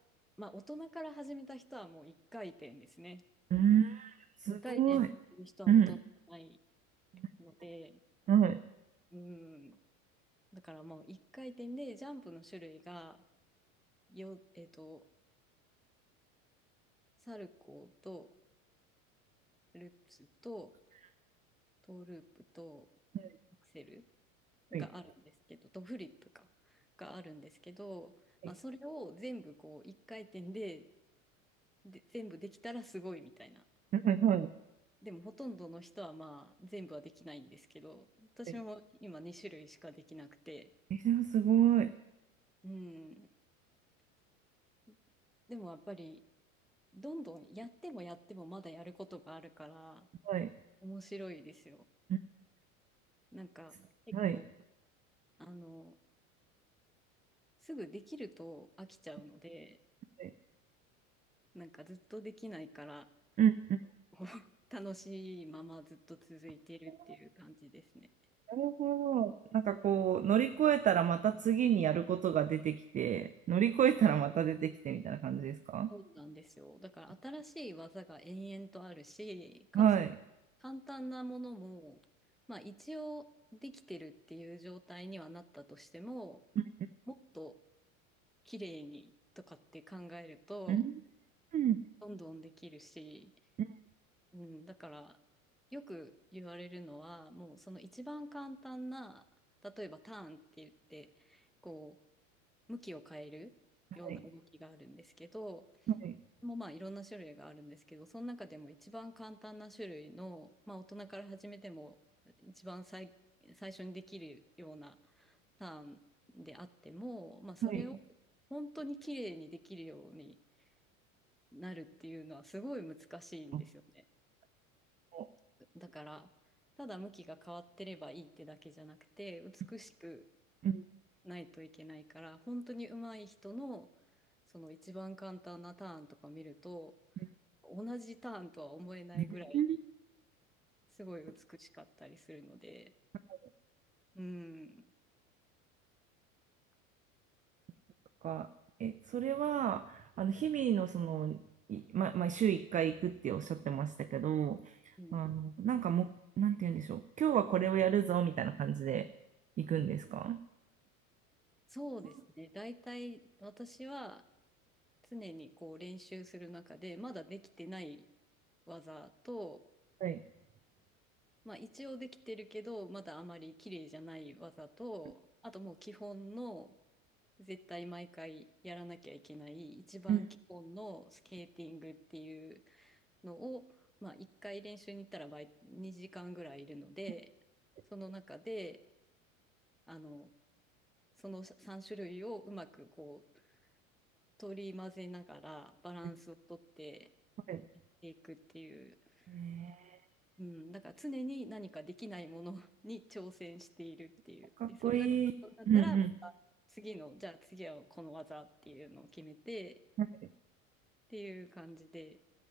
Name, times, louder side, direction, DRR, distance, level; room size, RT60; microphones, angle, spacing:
voice 1, 0.4-3.2 4.5-6.0 6.3-6.6 7.4-7.9 9.1-9.8 10.5-13.2 14.1-15.0 17.3-18.3 19.7-20.7 21.9-22.9 23.7-24.0 24.7-28.1 28.4-30.9 31.8-33.6 35.0-40.7 42.6-43.3 44.9-45.0 45.5-46.2 46.9-50.1 50.8-51.8 53.3-53.8 54.3-54.4 55.4-55.9 57.6-59.8 61.5-63.1 64.1-64.4 64.7-68.1 75.9-80.0 80.6-82.0 82.5-83.3 83.5-86.4 87.1-87.5 88.4-89.1 89.4-90.8 92.0-93.3 94.3-95.2 95.7-99.2 99.6-102.0 102.7-103.5 104.0-105.6 106.4-112.0 112.4-113.1 113.4-116.0 116.3-118.0 118.5-120.4 121.5-124.0 125.7-126.3 126.8-130.2 131.2-133.9 134.5-136.9 137.6-139.8 141.0-142.9 144.1-144.8 155.0-155.2 161.7-164.2 165.1-168.0 168.7-169.6 171.4-176.7 177.4-183.6 184.0-187.3 187.9-188.8 189.9-190.3 191.2-193.2 194.4-197.1 198.0-199.3 200.4-205.1 205.4-206.3 206.7-209.8 211.1-212.2, equal, ahead, 8 dB, 0.9 m, -47 dB
voice 2, 3.5-4.1 4.4-5.1 5.7-6.0 7.1-7.2 8.3-8.6 23.1-23.3 24.7-24.9 28.4-28.5 33.9-34.5 40.9-41.9 50.3-50.5 52.1-52.2 54.1-54.4 60.2-60.3 63.4-63.8 68.5-75.9 79.7-80.1 90.7-90.9 91.5-91.8 93.6-93.7 104.0-104.2 105.9-106.1 117.6-117.8 123.5-123.6 125.1-125.3 130.6-130.8 139.1-139.2 139.5-139.8 148.2-148.5 148.8-151.4 151.7-154.7 155.1-156.1 156.4-159.1 159.6-160.4 170.0-170.2 180.1-180.2 197.5-197.6 199.3-200.0 204.6-205.3 205.7-206.1 210.0-210.1, right 9 dB, 20° right, 11 dB, 0.4 m, -30 dB
13.5 x 8.5 x 9.6 m, 0.93 s
hypercardioid pair, 95°, 42 cm